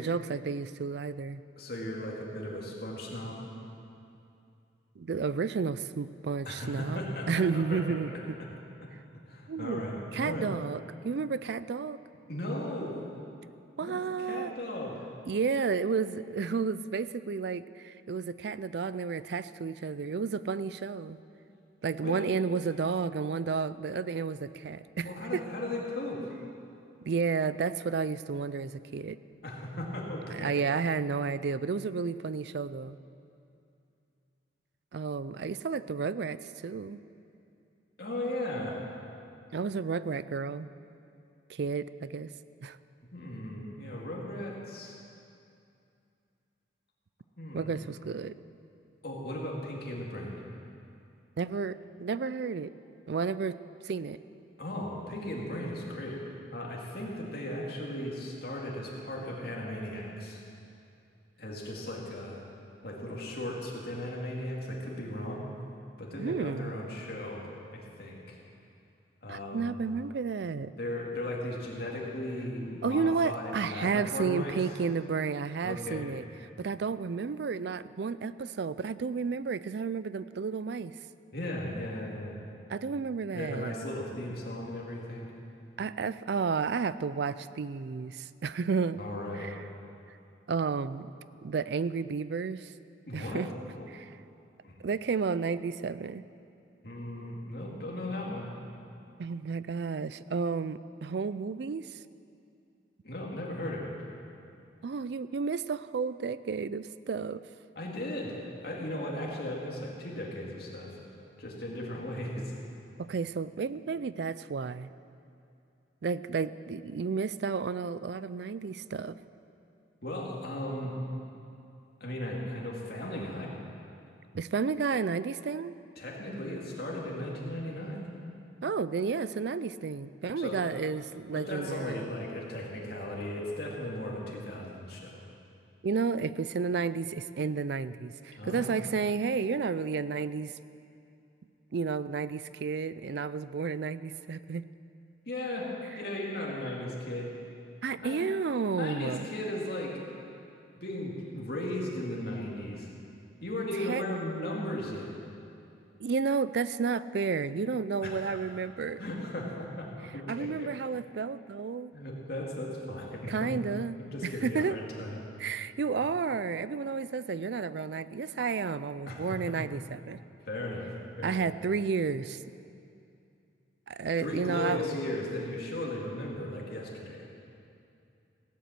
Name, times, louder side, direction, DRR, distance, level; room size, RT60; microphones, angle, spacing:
voice 1, 0.0-1.4 5.0-7.0 7.3-8.1 9.5-9.8 10.1-12.0 13.8-14.5 15.3-21.2 21.8-25.4 27.0-29.2 30.3-33.0 34.9-37.0 39.5-40.7 41.5-42.3 42.6-42.8 47.5-48.4 51.4-52.7 53.1-53.6 53.8-54.2 66.2-66.7 69.3-70.7 72.8-76.2 76.6-80.9 82.7-83.7 85.8-89.0 89.4-89.5 90.5-91.1 91.4-92.7 93.1-93.5 93.9-94.1 94.8-96.2 99.2-102.0 104.8-107.4 113.0-114.9 116.0-119.2 124.3-125.7 128.6-132.1 135.8-140.5 141.7-144.6 147.8-149.3 153.8-154.0 156.0-159.0 160.3-161.9 163.3-164.0 164.4-164.8 165.4-170.2 171.2-172.4 173.9-174.8, right 5 dB, 60° right, 16 dB, 0.4 m, -32 dB
voice 2, 1.6-3.5 6.4-8.5 8.8-8.9 9.3-10.5 12.3-13.0 13.8-15.1 22.0-22.3 25.0-26.4 29.4-30.6 38.0-38.8 43.1-45.0 47.4-47.8 49.0-50.3 54.6-56.2 56.5-60.4 61.4-62.4 62.8-65.4 66.0-68.4 69.2-69.7 70.8-74.6 75.6-76.1 81.3-82.4 83.3-85.3 89.0-89.5 93.1-93.5 93.8-93.9 94.6-94.8 96.8-98.5 103.0-104.1 107.8-111.0 111.4-112.5 120.0-120.9 122.0-123.6 126.0-128.1 130.4-130.5 131.3-135.2 138.4-138.7 145.3-147.3 148.0-148.2 148.8-150.0 150.8-152.9 153.4-155.1 158.0-158.4 159.0-160.7 161.9-163.6 164.0-165.2 169.1-169.6 170.5-170.9 171.2-171.4 174.2-177.3, left 1 dB, 55° left, -3 dB, 2.4 m, -36 dB
17.0 x 8.4 x 7.6 m, 2.5 s
head